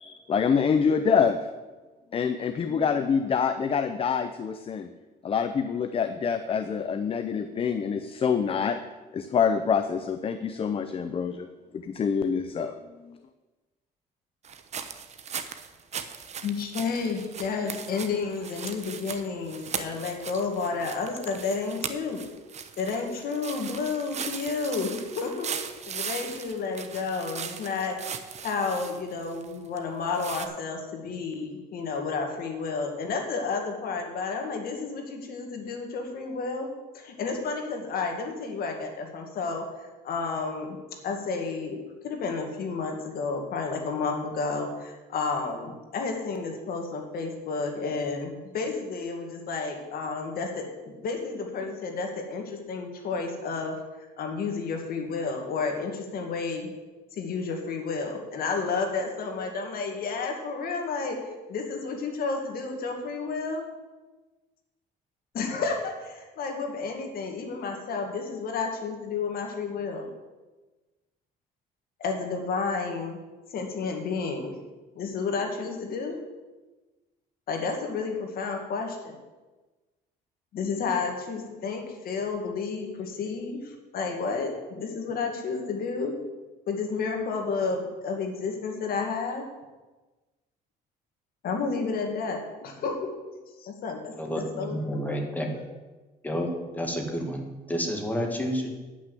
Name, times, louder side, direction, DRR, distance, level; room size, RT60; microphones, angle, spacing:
voice 1, 0.0-1.4 2.1-4.9 5.2-8.8 9.1-11.5 11.7-12.8 13.0-13.2, left 6 dB, 35° left, 9 dB, 0.6 m, -26 dB
sound 1, 14.4-29.8 30.2-30.5, right 7 dB, 40° right, 0.9 m, -38 dB
voice 2, 16.4-22.2 22.8-25.5 25.9-28.0 28.4-36.7 36.9-40.8 41.0-41.8 42.0-53.8 54.2-56.7 57.1-61.2 61.5-63.6 65.3-70.1 72.0-73.2 73.5-74.5 75.0-76.2 77.5-79.2 80.5-86.1 86.7-89.4 91.4-92.9 93.6-95.2, left 4 dB, 60° left, 3 dB, 1.9 m, -31 dB
voice 3, 94.2-95.6 96.2-98.7, equal, 10° left, 1 dB, 2.0 m, -30 dB
9.8 x 6.2 x 7.5 m, 1.2 s
cardioid pair, 110°, 17 cm